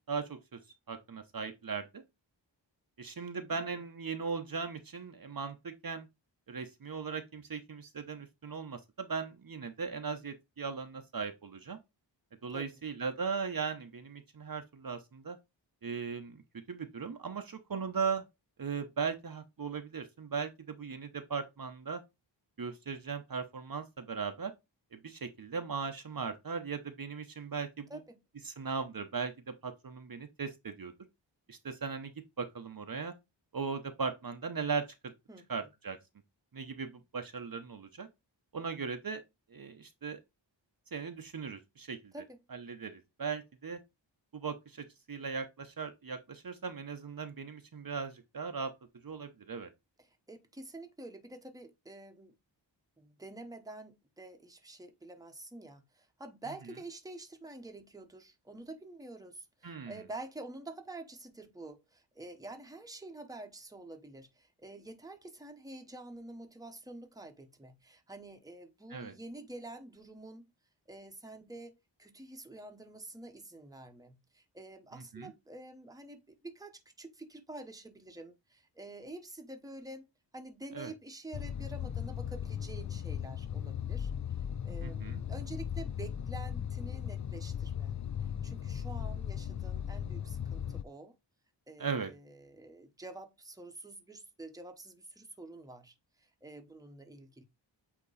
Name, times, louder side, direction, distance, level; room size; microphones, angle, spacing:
voice 1, 0.1-0.6 0.9-2.0 3.0-6.1 6.5-11.8 12.4-15.4 15.8-16.4 16.7-18.2 18.6-22.0 22.6-24.5 24.9-27.9 28.4-29.3 29.6-30.9 31.5-32.1 32.4-33.1 33.5-35.1 35.5-36.0 36.5-38.1 38.5-39.2 39.5-40.2 40.9-42.1 42.5-43.8 44.3-48.7 49.0-49.7 59.6-60.0 68.9-69.1 74.9-75.3 80.7-80.9 84.8-85.2 91.8-92.1, right 5 dB, 50° right, 0.8 m, -38 dB
voice 2, 27.9-28.2 35.3-35.7 42.1-42.4 50.0-52.3 53.0-70.5 70.9-80.1 80.3-84.1 84.6-91.1 91.7-97.4, right 2 dB, 10° right, 1.0 m, -48 dB
sound 1, 81.3-90.8, left 9 dB, 40° left, 0.4 m, -37 dB
8.4 x 3.0 x 4.0 m
wide cardioid pair, 105°, 45 cm